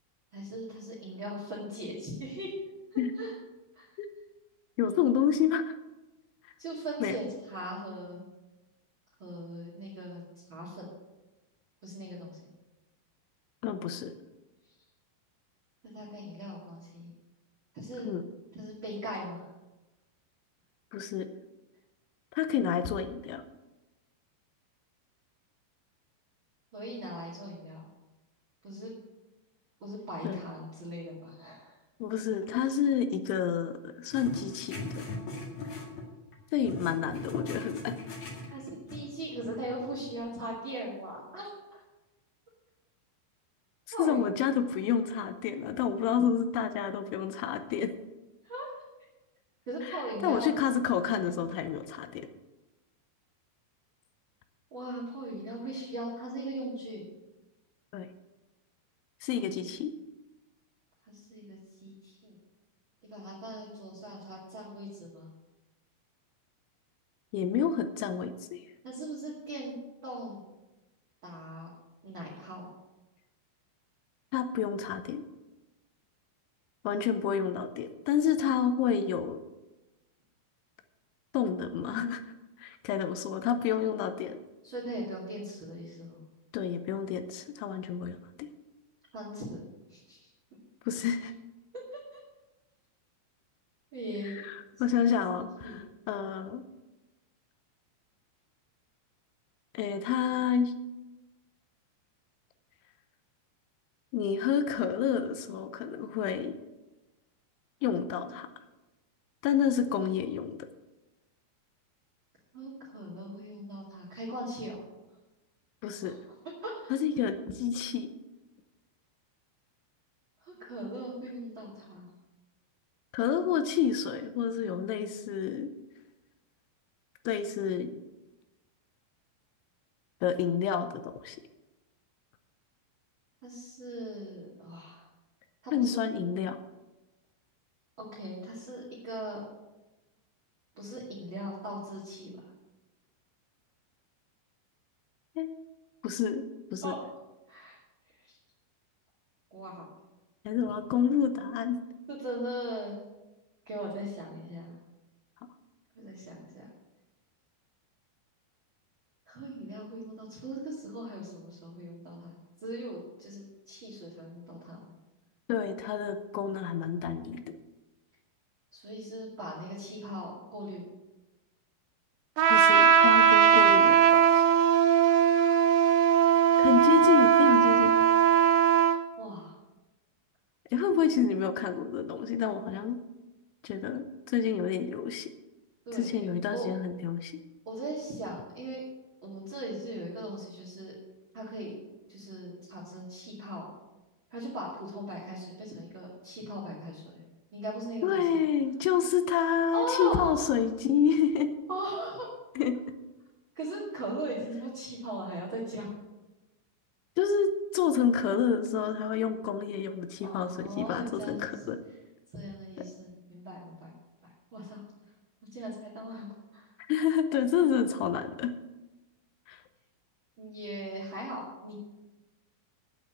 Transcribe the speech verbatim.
还是它是饮料分解器？有这种东西吗？就分解没有。茶和和那个茶粉，不是那个东西。嗯，不是。那它跟饮料有关系？它是嗯，它是杯盖吗？不是，它可以拿来做饮料。可以拿来做饮料，不是不是白对，糖之类的吧？不是，它是一个算机器的，这也蛮难的，我觉得很难。它是机器，可是它又不需要插电吧？至少我家的不用插电了，但我不知道是不是大家都不用插电。可是泡饮但我去 料，Costco 看的时候，它也没有插电。哇，泡饮料会需要，它是一个用具，对，是一个机器。它是一个机器。你把它放在桌上，它占位置吗？也没有很占位置耶。它是不是电动打奶泡？它不用插电，完全不会用到电，但是它会有动能嘛？该怎么说？它不用用到电。所以它也不用电池的意思咯。对，也不用电池，它完全不会用到电。汤匙，不是。诶，我想想哦，呃，诶，它，你喝可乐的时候可能会用到它，但那是工业用的。喝可乐会用到它，开罐器哦。不是，它是一个机器。喝可乐会用到它，可乐或汽水，或者是有类似类似的饮料的东西，它是哇，它不是 碳酸饮料。OK，它是一个不是饮料倒置器吧？诶，不是，不哦，是。哇，还是我要公布答案？这真的给我再想一下，好，我再想一下，喝饮料会用到，除了这个时候还有什么时候会用到它？只有就是汽水才会用到它吗？对，它的功能还蛮单一的。所以是把那个气泡过滤。不是，它跟过滤没有关系。很接近了，非常接近。哇，你会不会其实你没有看过这个东西？但我好像觉得最近有点流行，之对，前有一段时我间很流行。我在想，因为我们这里是有一个东西，就是它可以就是产生气泡，它就把普通白开水变成一个气泡白开水，应该不是那个东西。对，就是它，气泡哦水机。哦，可是可乐已经这么气泡了，还要再加？就是做成可乐的时候，它会用工业用的气泡水机把它哦，做这样的意思，成可乐。这样的意思，明白明白明白。我操，我竟然猜到了，对，这真的超难的。也还好。你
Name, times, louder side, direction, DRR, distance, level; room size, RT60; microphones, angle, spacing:
voice 1, 0.3-2.5 2.9-3.3 3.7-4.0 6.6-8.2 9.2-10.9 11.8-12.4 15.8-17.1 17.7-18.1 18.5-19.5 26.7-27.9 28.6-28.9 29.8-31.8 38.5-41.8 43.9-44.2 48.4-48.7 49.7-50.5 54.7-57.0 59.3-59.6 61.0-62.4 63.1-65.3 68.8-69.8 70.0-70.4 71.2-71.7 72.0-72.6 84.6-86.2 89.1-89.6 89.9-90.3 91.7-92.2 93.9-94.4 94.9-95.0 95.6-95.8 112.5-114.7 116.0-116.2 116.6-116.8 120.4-122.1 133.4-135.1 135.6-136.0 138.0-139.4 140.7-142.5 146.8-147.0 147.5-147.8 148.2-148.4 149.5-149.9 150.6-150.7 152.1-153.0 153.7-154.8 155.9-156.7 159.3-164.8 168.7-170.8 179.2-179.5 185.9-186.1 186.5-186.7 187.7-188.8 189.2-190.9 191.3-191.7 192.1-193.7 194.3-197.3 197.5-198.4 199.7-200.6 201.7-202.3 203.5-205.9 210.2-211.6 212.3-213.9 214.2-214.8 215.5-216.3 216.5-216.7 220.4-221.8, right 1 dB, 35° right, -5 dB, 2.1 m, -39 dB
voice 2, 4.8-5.6 7.0-7.2 13.6-14.1 18.0-18.2 20.9-21.3 22.4-23.4 30.2-30.4 32.0-35.1 36.5-38.0 44.0-47.9 49.8-52.3 57.9-58.1 59.2-59.9 67.3-68.6 74.3-75.2 76.8-79.4 81.3-82.2 82.6-84.4 86.5-88.5 90.9-91.3 94.3-96.6 99.7-100.7 104.1-106.5 107.8-108.5 109.4-110.7 115.8-116.1 116.9-118.1 123.1-125.7 127.3-128.0 130.2-131.4 135.7-136.6 145.4-145.5 146.0-146.4 146.7-146.9 150.5-151.8 165.5-167.4 172.5-174.5 176.6-177.9 180.7-183.0 183.6-185.3 185.9-187.4 198.0-201.5 202.6-202.8 207.2-211.8 216.9-218.5 219.5-219.6, left 8 dB, 85° left, 10 dB, 3.1 m, -29 dB
sound 1, 34.1-36.4 36.6-40.1, left 2 dB, 50° left, 2.3 m, -40 dB
Trumpet, 172.4-179.0, right 8 dB, 75° right, 2.8 m, -20 dB
8.8 x 8.1 x 8.8 m, 1.1 s
omnidirectional pair, 5.5 m